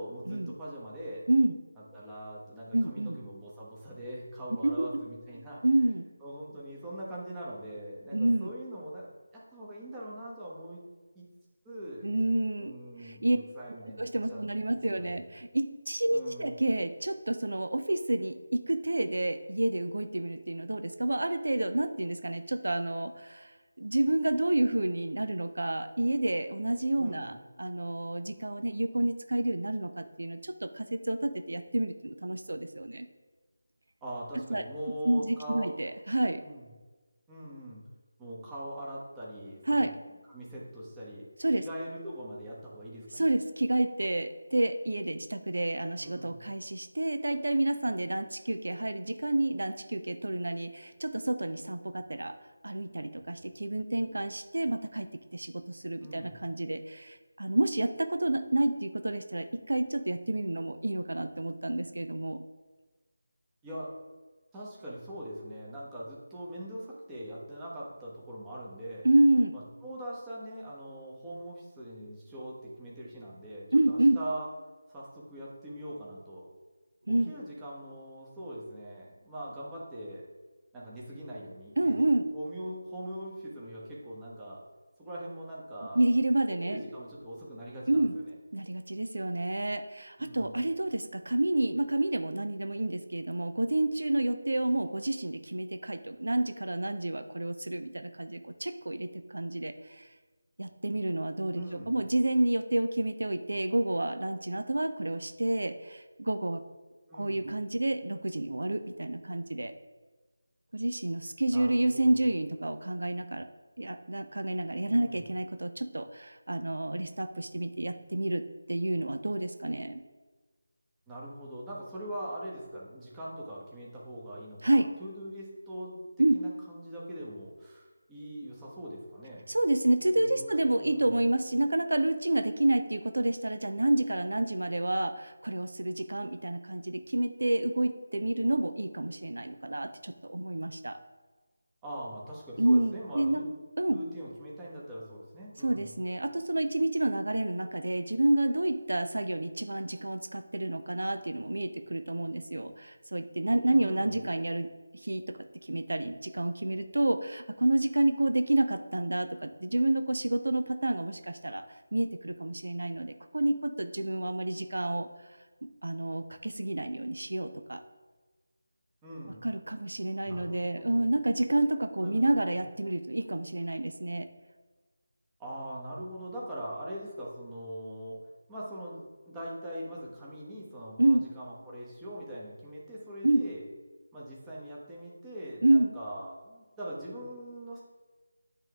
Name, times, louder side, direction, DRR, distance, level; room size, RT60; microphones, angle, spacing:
voice 1, 0.0-1.2 1.9-5.6 6.2-9.1 9.3-10.8 11.1-11.3 11.6-12.1 12.6-15.3 16.1-16.6 27.0-27.3 34.0-35.7 36.4-36.7 37.3-37.8 38.2-39.9 40.3-41.3 41.6-43.3 46.0-46.4 56.0-56.4 63.6-63.9 64.5-69.0 69.5-74.5 74.9-76.5 77.1-80.2 80.7-81.9 82.3-84.6 85.0-86.0 86.6-88.3 90.2-90.5 101.6-101.9 107.1-107.4 111.5-112.3 114.9-115.2 121.1-126.0 126.3-129.5 130.0-130.5 130.8-131.1 141.8-143.5 143.8-145.9 153.7-154.1 169.0-169.4 170.2-171.1 172.0-172.4 175.4-178.2 178.5-183.6 184.1-187.8, right 1 dB, 10° right, -6 dB, 1.1 m, -42 dB
voice 2, 2.7-3.2 4.6-5.0 5.4-6.1 8.1-8.5 12.0-12.7 13.0-13.4 14.0-33.1 34.5-34.6 35.1-36.4 39.7-40.0 41.4-41.6 43.1-52.3 52.6-62.4 69.0-69.5 73.7-74.2 77.1-77.3 81.8-82.3 86.0-86.8 87.9-88.2 88.5-100.1 100.6-106.6 107.1-109.7 110.7-113.5 113.8-120.0 124.6-124.9 126.2-126.4 129.5-141.0 142.6-143.4 143.8-144.0 145.6-154.7 154.9-155.4 155.7-161.6 161.9-165.1 165.8-167.8 169.4-174.3 181.0-181.3 183.2-183.4 185.6-185.9, right 1 dB, 75° right, 9 dB, 0.4 m, -29 dB
8.8 x 3.6 x 3.4 m, 1.3 s
figure-of-eight pair, 165°, 0 cm